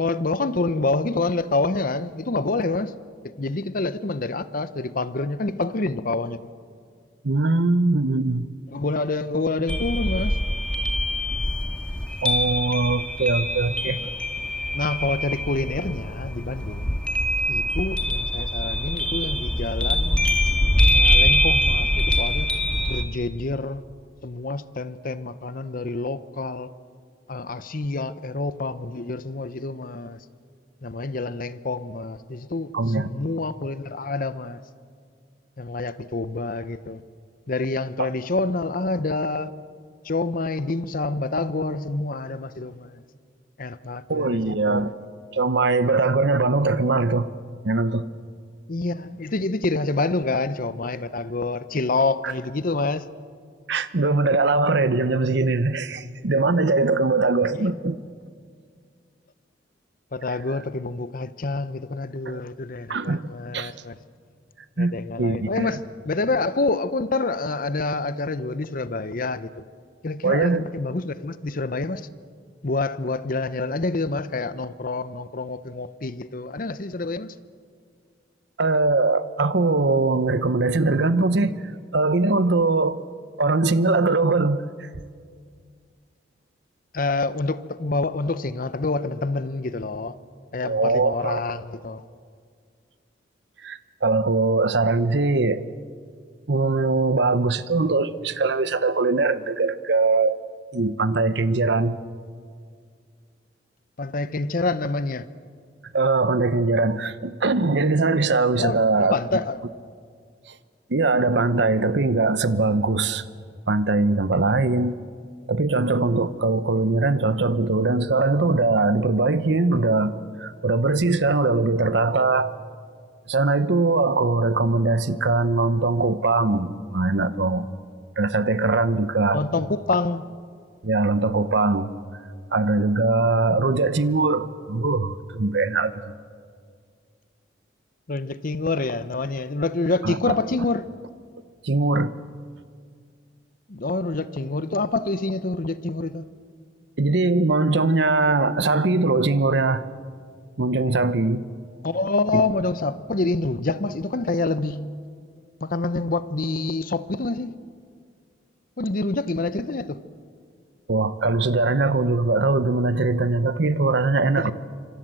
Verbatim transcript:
Kalau lihat bawah kan turun ke bawah gitu kan, lihat kawahnya kan, itu nggak boleh mas. Jadi kita lihatnya cuma dari atas, dari pagernya kan dipagerin tuh kawahnya. Hmm. Nggak boleh ada, nggak boleh ada yang turun mas. Oh, oke oke oke. Nah kalau cari kulinernya di Bandung itu yang saya saranin itu yang di jalan uh, Lengkong mas. Itu soalnya berjejer semua stand-stand makanan dari lokal, uh, Asia, Eropa, berjejer semua di situ mas. Namanya Jalan Lengkong mas. Di situ oh, ya. Semua kuliner ada mas, yang layak dicoba gitu. Dari yang tradisional ada, siomay, dimsum, batagor, semua ada mas itu mas. Enak banget. Oh iya, siomay batagornya Bandung terkenal itu, enak tuh. Iya, itu itu ciri khasnya Bandung kan, siomay, batagor, cilok, gitu-gitu mas. Udah mendadak lapar ya di jam-jam segini. Di mana cari tukang batagor? Batagor pakai bumbu kacang gitu kan, aduh itu deh mas, mas. Ada yang ngalahin. Oh ya mas, B T W aku aku ntar uh, ada acara juga di Surabaya gitu. Kira-kira oh, ya? Tempat yang bagus gak sih mas di Surabaya mas? Buat buat jalan-jalan aja gitu mas, kayak nongkrong nongkrong ngopi-ngopi gitu. Ada nggak sih di Surabaya mas? Uh, aku rekomendasi tergantung sih. Uh, ini untuk orang single atau double? Uh, untuk bawa untuk single tapi buat temen-temen gitu loh, kayak empat lima oh. orang gitu. Kalau aku saran sih hmm, bagus itu untuk sekalian wisata kuliner dekat ke Pantai Kenjeran. Pantai Kenjeran namanya. Uh, Pantai Kenjeran. Jadi di sana bisa wisata. Pantai. Iya ada pantai tapi nggak sebagus pantai di tempat lain. Tapi cocok untuk kalau kulineran cocok gitu. Dan sekarang itu udah diperbaiki, udah udah bersih sekarang, udah lebih tertata. Sana itu aku rekomendasikan lontong kupang, nah, enak tuh. Dan sate kerang juga. Lontong kupang. Ya lontong kupang. Ada juga rujak cingur. Uh, itu enak gitu. Rujak cingur ya namanya. Rujak cingur apa cingur? Cingur. Oh rujak cingur itu apa tuh isinya tuh rujak cingur itu? Jadi moncongnya sapi itu loh cingurnya, moncong sapi. Oh gitu. Moncong sapi, kok jadiin rujak mas? Itu kan kayak lebih makanan yang buat di sop gitu nggak sih? Kok jadi rujak gimana ceritanya tuh? Wah kalau sejarahnya aku juga nggak tahu gimana ceritanya, tapi itu rasanya enak.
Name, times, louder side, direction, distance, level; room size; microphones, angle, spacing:
voice 1, 0.0-2.9 3.2-6.4 8.7-10.4 14.0-14.1 14.7-17.0 17.5-20.4 20.9-22.6 22.9-23.8 24.2-26.7 27.3-30.2 30.8-34.6 35.6-37.0 37.5-39.5 40.0-43.0 43.6-44.9 48.7-53.1 57.5-57.8 60.1-64.0 64.8-69.5 70.0-72.1 72.6-77.3 86.9-90.1 90.5-92.0 104.0-105.3 108.6-109.6 129.3-130.3 138.1-140.9 143.7-146.3 151.8-154.9 155.6-157.5 158.8-160.0 164.4-164.5, left 3 dB, 50° left, 0.8 m, -27 dB
voice 2, 7.2-8.5 12.2-14.0 32.7-33.1 38.0-38.1 44.1-44.9 45.3-47.3 47.6-48.0 53.7-58.0 62.3-62.4 62.9-63.3 63.5-63.7 64.8-65.7 70.2-70.6 78.6-81.6 81.9-83.0 83.4-84.9 90.6-91.4 93.6-95.6 96.5-100.4 100.7-102.0 105.9-109.1 110.9-113.2 113.7-115.0 115.5-122.5 123.3-127.7 128.2-129.4 130.8-131.9 132.5-135.9 140.0-140.4 141.6-142.1 147.0-149.8 150.6-151.4 160.9-164.5, right 3 dB, 65° right, 0.9 m, -21 dB
sound 1, 9.7-23.0, equal, 5° left, 1.9 m, -23 dB
28.0 x 25.5 x 7.7 m
head